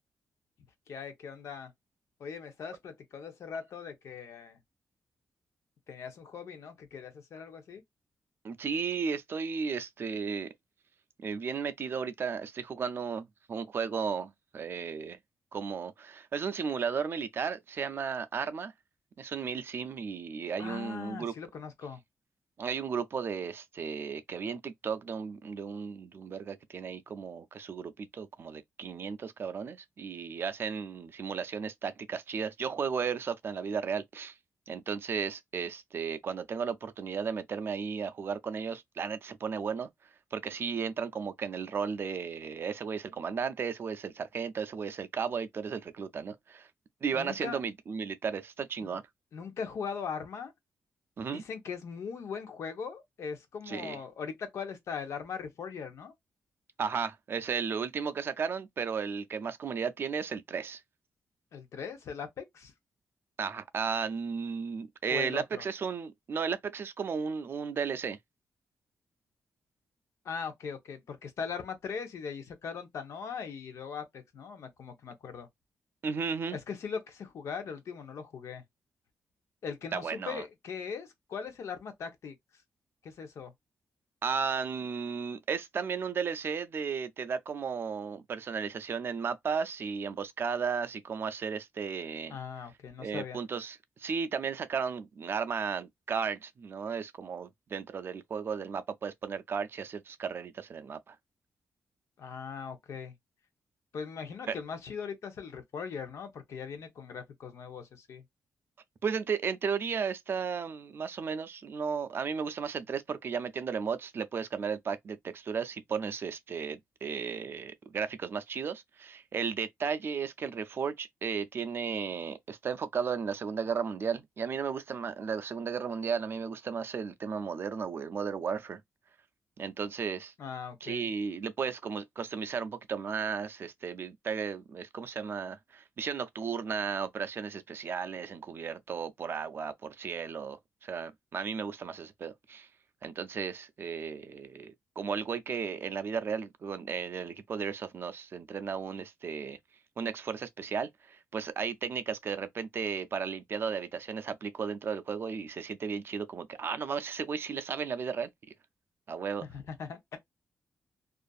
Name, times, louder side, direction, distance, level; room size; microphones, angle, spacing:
voice 1, 0.9-1.7 2.2-4.6 5.9-7.8 20.6-22.0 47.1-47.6 48.8-49.0 49.3-50.5 51.3-56.1 61.5-62.7 65.1-65.6 70.2-75.5 76.5-78.6 79.6-82.3 83.0-83.5 92.3-93.4 102.2-103.1 103.9-108.2 130.4-131.1 159.5-160.2, left 6 dB, 75° left, 0.7 m, -40 dB
voice 2, 8.4-10.5 11.2-15.2 15.5-18.7 19.2-21.3 22.6-34.4 34.7-39.9 40.3-46.7 47.0-49.0 51.2-51.4 53.7-54.0 56.8-60.8 63.4-68.2 76.0-76.6 79.9-80.4 84.2-92.4 93.0-101.2 104.5-104.6 109.0-128.8 129.6-130.3 130.8-142.7 143.0-149.6 150.0-158.3 159.1-159.4, right 6 dB, 50° right, 0.4 m, -34 dB
2.5 x 2.4 x 2.3 m
cardioid pair, 95°, 5 cm